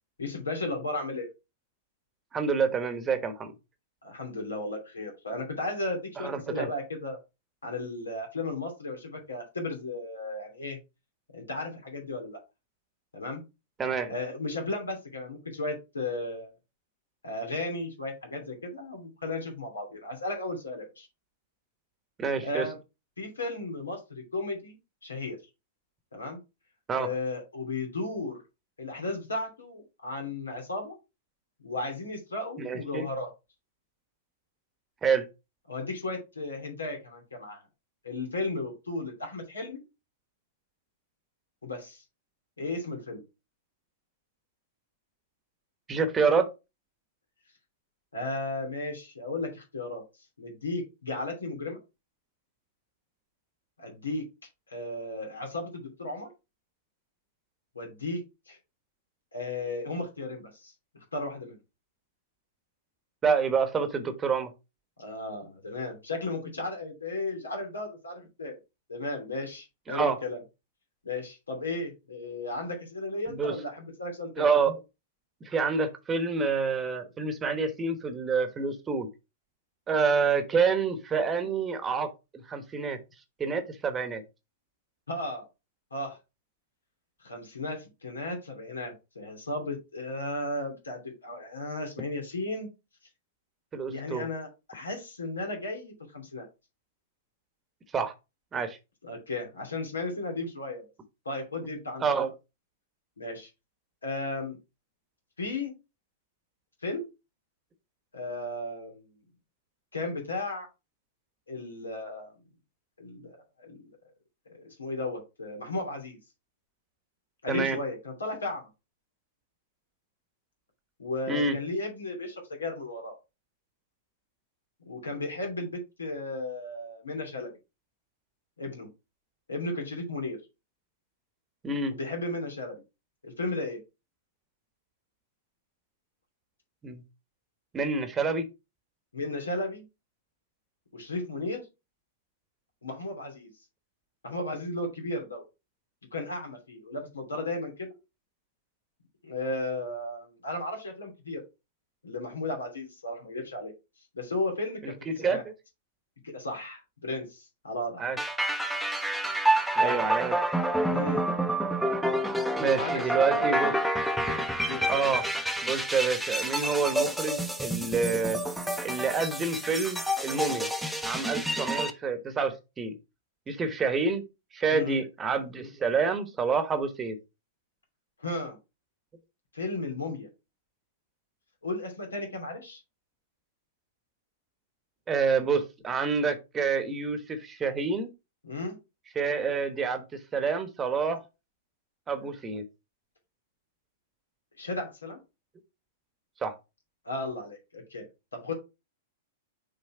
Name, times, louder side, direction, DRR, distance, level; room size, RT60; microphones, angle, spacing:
voice 1, 0.2-1.3 4.0-7.2 7.6-10.8 11.3-12.4 13.1-13.4 14.1-16.5 17.2-21.1 22.4-22.8 23.2-24.8 25.0-25.4 26.1-26.4 26.9-28.4 28.8-30.9 31.6-33.3 35.7-37.6 38.0-39.8 41.6-42.0 42.6-43.2 48.1-50.0 50.4-51.8 53.8-54.2 54.7-56.3 57.7-58.6 59.3-60.7 61.1-61.5 65.0-68.5 68.9-70.4 71.0-74.5 85.1-85.4 85.9-86.2 87.2-92.7 93.9-96.4 99.0-100.9 101.2-102.1 103.2-103.5 104.0-104.6 105.4-105.7 106.8-107.1 108.1-109.0 109.9-110.7 111.5-112.3 113.0-113.8 114.6-116.2 117.4-118.7 121.0-123.1 124.8-127.5 128.6-128.9 129.5-130.4 131.9-132.7 133.2-133.8 139.1-139.8 140.9-141.7 142.8-143.5 144.2-145.4 146.1-147.9 149.2-151.4 152.0-153.7 154.1-155.4 156.2-158.0 159.8-160.1 160.7-161.3 162.8-163.8 164.2-164.9 174.7-175.0 178.2-178.6 179.5-180.3 181.6-182.8 188.4-188.7 194.6-195.2 197.0-198.0 198.3-198.5, left 2 dB, 80° left, 2 dB, 2.6 m, -35 dB
voice 2, 2.3-3.5 6.2-6.7 13.8-14.1 22.2-22.7 26.9-27.1 32.6-33.0 35.0-35.2 45.9-46.5 63.2-64.5 69.9-70.1 73.3-73.5 74.4-74.8 75.4-79.1 79.9-82.1 82.5-83.0 83.4-84.2 93.7-94.3 97.9-98.1 98.5-98.8 102.0-102.3 117.5-117.8 121.3-121.6 131.6-131.9 136.8-137.0 137.7-138.5 154.8-155.5 158.0-158.2 159.8-160.3 162.6-163.7 164.9-165.2 165.6-168.4 168.8-170.7 171.0-172.9 173.5-174.2 174.5-177.2 185.1-188.1 189.1-190.0 190.3-191.2 192.1-192.6 196.4-196.5, right 5 dB, 20° right, 8 dB, 1.2 m, -28 dB
sound 1, 158.2-171.9, right 1 dB, ahead, 0.9 m, -28 dB
6.5 x 4.0 x 3.7 m, 0.26 s
figure-of-eight pair, 100°, 0 cm